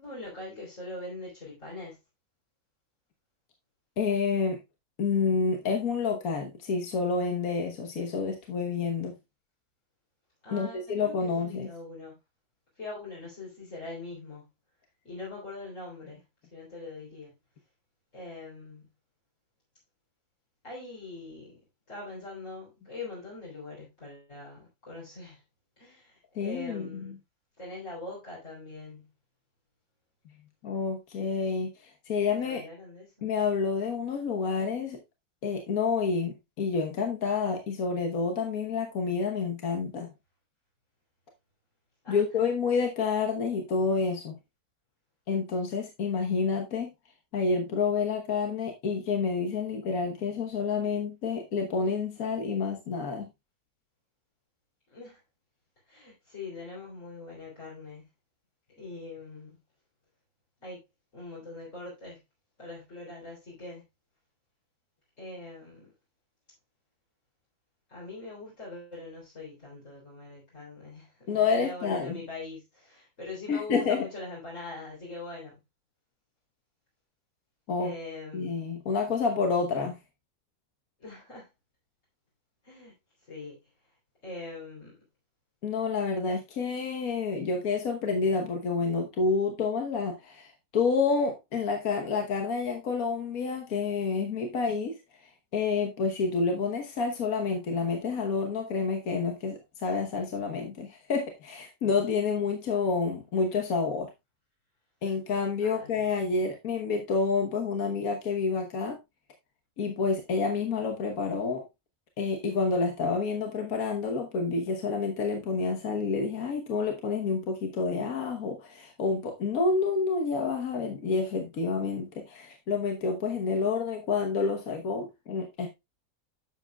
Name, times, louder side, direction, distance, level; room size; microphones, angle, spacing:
voice 1, 0.0-2.0 10.4-12.2 12.8-14.4 15.0-16.2 16.5-17.3 18.1-18.9 20.6-21.6 21.9-25.4 25.8-27.1 27.6-29.1 32.4-33.3 42.0-42.4 54.9-55.2 55.9-58.0 58.8-59.6 60.6-60.8 61.1-62.2 62.6-63.8 65.2-65.9 67.9-75.6 77.8-78.5 81.0-81.5 82.6-82.9 83.3-83.6 84.2-85.0 105.6-106.1, left 2 dB, 60° left, 3.9 m, -42 dB
voice 2, 4.0-4.6 5.0-9.2 10.5-11.7 26.3-27.2 30.6-32.6 33.2-35.0 35.4-40.1 42.1-44.4 45.3-46.9 47.3-53.3 71.3-72.2 73.5-74.0 77.7-77.9 78.3-80.0 85.6-95.0 95.2-104.1 105.0-109.0 109.8-111.6 112.2-125.7, left 4 dB, 80° left, 1.6 m, -29 dB
11.0 x 7.5 x 2.3 m
omnidirectional pair, 1.5 m